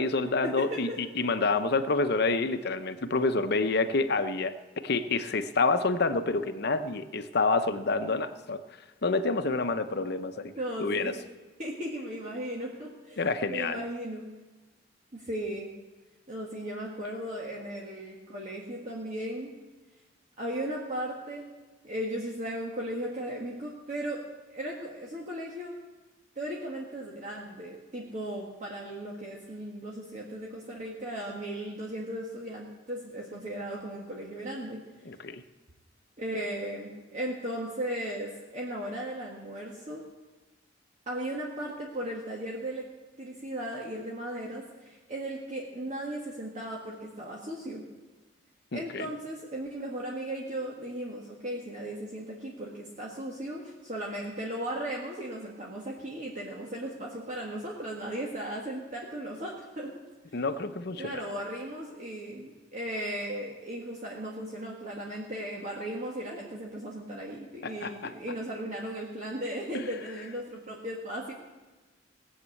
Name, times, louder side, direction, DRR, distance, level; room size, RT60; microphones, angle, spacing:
voice 1, 0.0-8.6 9.0-10.5 10.8-11.1 13.2-13.8 35.1-35.4 48.7-49.1 60.3-61.3 67.6-68.1, left 3 dB, 60° left, 10 dB, 0.8 m, -28 dB
voice 2, 0.6-1.0 10.6-11.1 11.6-13.2 13.5-14.3 15.1-15.7 16.3-19.5 20.4-21.5 21.8-24.2 24.5-25.7 26.3-34.8 36.2-40.0 41.0-42.9 43.2-47.8 48.7-59.9 60.3-60.4 61.0-71.3, right 1 dB, 40° right, -2 dB, 1.8 m, -36 dB
18.0 x 7.4 x 8.4 m, 1.2 s
head